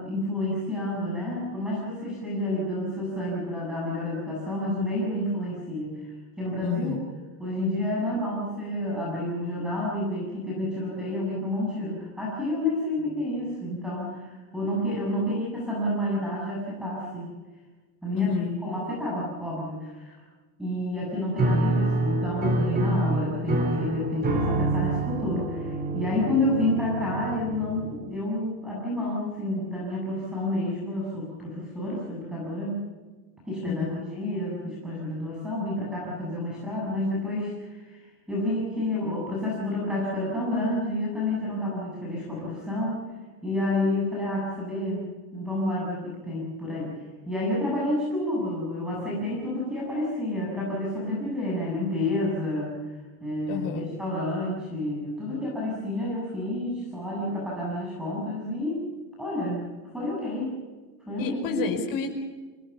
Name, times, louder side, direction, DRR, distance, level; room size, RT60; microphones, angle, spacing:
voice 1, 0.0-6.1 6.4-7.0 7.4-17.3 18.0-18.3 18.6-20.1 20.6-32.8 33.5-38.0 38.3-43.0 43.4-45.1 45.3-46.9 47.3-58.8 59.2-60.6 61.1-61.5, left 1 dB, ahead, -6 dB, 7.6 m, -29 dB
voice 2, 6.6-7.1 18.1-18.6 33.6-34.1 53.5-54.0 61.2-62.1, left 5 dB, 50° left, 4 dB, 5.2 m, -29 dB
Piano, 21.4-28.2, right 2 dB, 20° right, 3.9 m, -27 dB
26.5 x 19.0 x 7.0 m, 1.3 s
cardioid pair, 170°, 45 cm